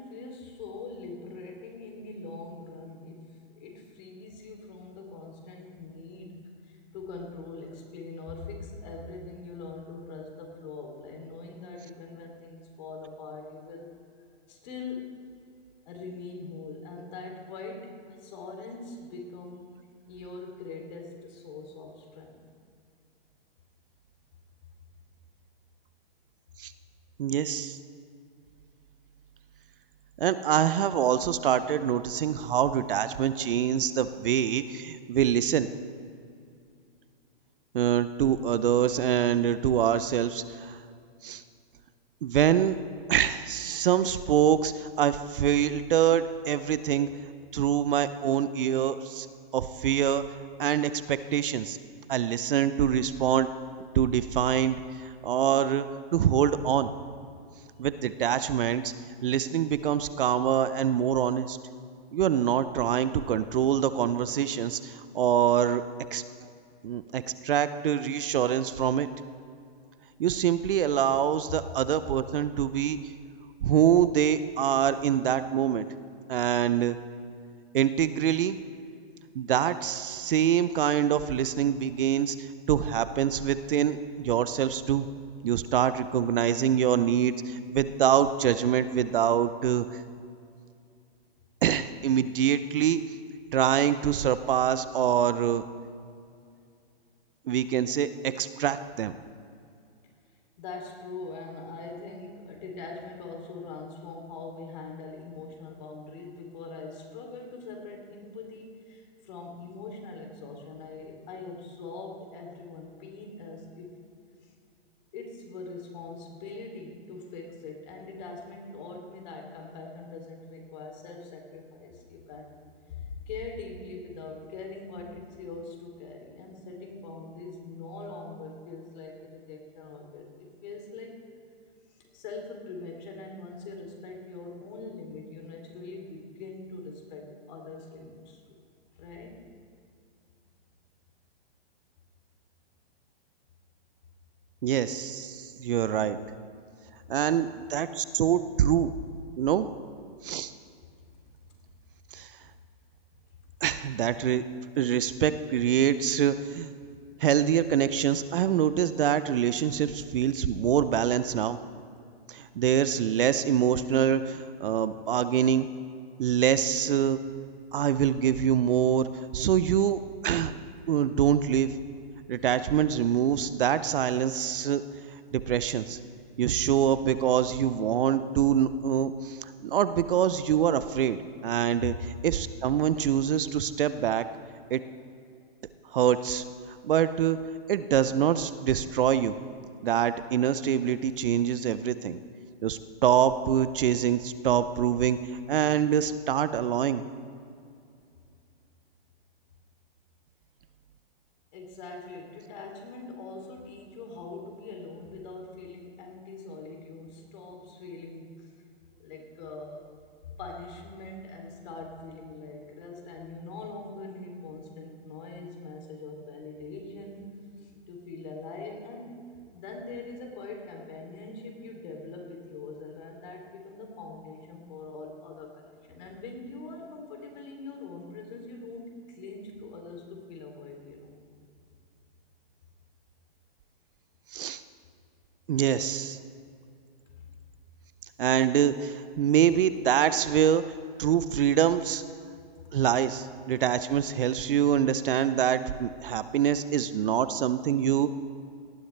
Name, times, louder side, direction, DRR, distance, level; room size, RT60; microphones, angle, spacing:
voice 1, 0.0-3.2 3.6-6.4 6.6-13.9 14.5-15.2 15.9-19.7 20.1-22.4 71.5-71.6 100.6-114.0 115.1-122.6 122.9-131.1 132.1-138.6 139.0-139.4 181.8-181.9 201.5-208.5 209.0-209.9 210.4-217.3 217.6-219.3 219.5-231.1, left 3 dB, 45° left, 2 dB, 2.9 m, -42 dB
voice 2, 27.2-27.8 30.2-35.7 37.7-40.8 41.2-41.4 42.2-42.8 43.1-47.1 47.5-49.3 49.5-50.2 50.6-51.8 52.1-53.5 53.9-55.9 56.1-56.9 57.8-58.9 59.2-61.6 62.1-65.8 66.1-66.2 66.8-69.1 70.2-73.0 73.6-75.9 76.3-77.0 77.7-78.6 79.3-85.1 85.4-90.0 91.6-93.0 93.5-95.6 97.5-99.1 144.6-146.2 147.1-148.9 149.4-149.7 150.2-150.5 152.1-152.3 153.6-154.4 154.8-156.7 157.2-161.6 162.3-165.7 166.2-167.2 167.7-169.1 169.3-170.5 170.9-171.7 172.3-174.8 175.3-176.0 176.4-184.3 184.7-184.8 185.9-186.4 186.8-187.4 187.7-189.3 189.8-192.2 192.6-195.2 195.5-197.0 234.3-234.6 235.5-236.2 238.2-240.6 241.0-242.0 242.7-248.1, right 10 dB, 60° right, 14 dB, 0.6 m, -25 dB
18.5 x 12.5 x 3.3 m, 2.4 s
hypercardioid pair, 140°, 31 cm